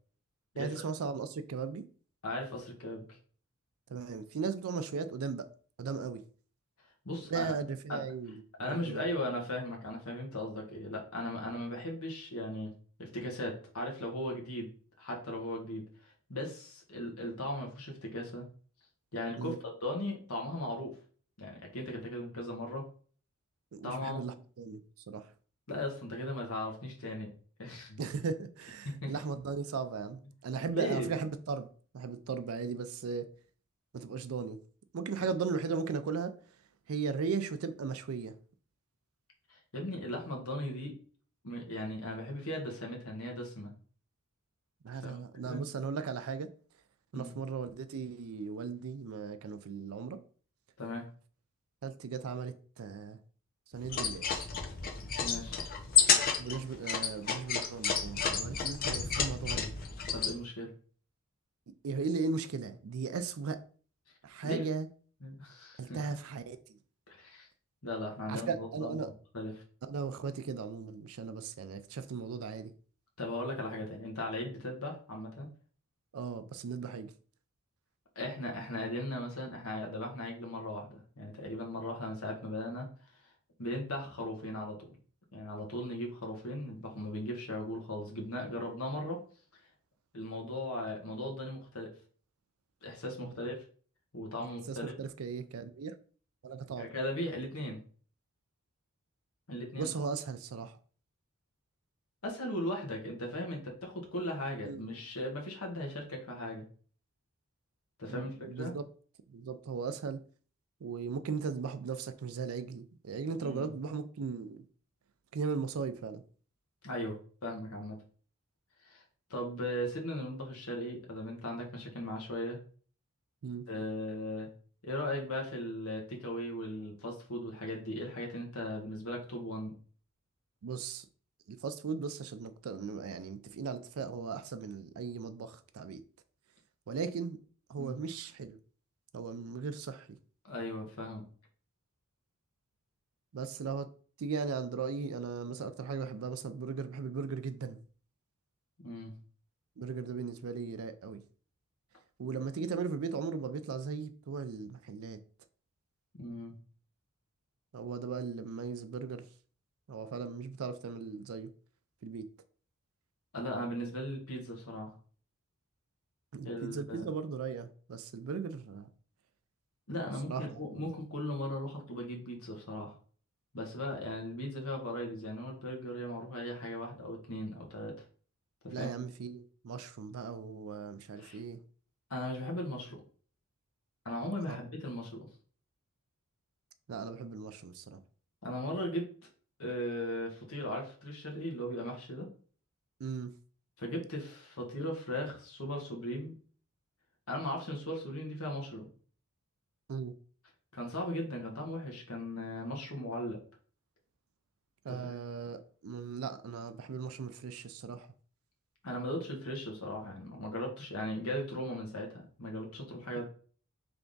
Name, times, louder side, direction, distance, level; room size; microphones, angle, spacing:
voice 1, 0.6-1.9 3.9-5.5 5.8-6.2 7.3-9.0 19.4-19.6 23.7-25.3 28.0-31.7 31.9-33.3 33.9-34.6 34.9-36.3 36.9-38.4 44.8-46.5 47.1-50.2 51.8-53.2 53.7-54.5 56.4-59.9 61.7-63.6 64.2-64.9 65.8-66.8 68.3-69.1 69.8-72.7 76.1-77.1 93.2-93.3 94.4-95.9 96.4-96.9 99.8-100.8 104.6-104.9 108.1-108.8 109.3-110.2 110.8-114.7 115.3-116.2 123.4-123.7 130.6-131.1 131.5-136.0 136.9-137.4 137.7-138.6 139.1-140.2 143.3-143.9 144.2-147.8 149.8-151.2 152.2-155.2 157.7-159.3 159.9-161.5 162.0-162.3 166.3-168.9 170.3-170.9 178.7-181.6 184.5-184.6 186.9-188.0 193.0-193.3 199.9-200.1 204.8-208.1, right 5 dB, 75° right, 0.4 m, -37 dB
voice 2, 2.2-3.1 7.0-7.5 7.9-8.0 8.6-12.7 13.0-14.7 15.0-18.5 19.1-19.5 19.8-20.9 21.4-22.8 23.8-24.2 25.7-27.3 27.6-28.0 28.8-29.1 30.7-31.1 39.5-41.0 41.4-43.7 45.0-45.2 45.4-45.6 47.1-47.3 50.8-51.1 55.2-55.6 60.1-60.7 64.4-64.6 65.2-66.0 67.1-67.5 67.8-68.9 69.3-69.6 73.2-75.5 78.1-82.9 83.6-84.9 85.3-89.2 90.1-91.9 92.8-93.6 94.1-94.9 96.8-97.8 99.5-99.9 102.2-106.6 108.0-108.8 113.4-113.7 116.8-118.0 118.8-119.0 119.3-122.6 123.7-124.5 124.8-129.7 137.8-137.9 140.4-141.2 148.8-149.1 156.2-156.5 163.3-164.9 166.4-167.0 169.9-172.9 173.5-177.9 178.6-178.9 181.2-181.4 182.1-183.0 184.0-185.3 188.4-189.0 189.6-192.3 193.8-196.3 197.3-198.9 200.7-203.4 204.9-205.2 208.8-213.3, left 1 dB, 85° left, 1.3 m, -38 dB
sound 1, 53.8-60.3, left 6 dB, 45° left, 0.6 m, -31 dB
3.4 x 3.4 x 3.8 m
head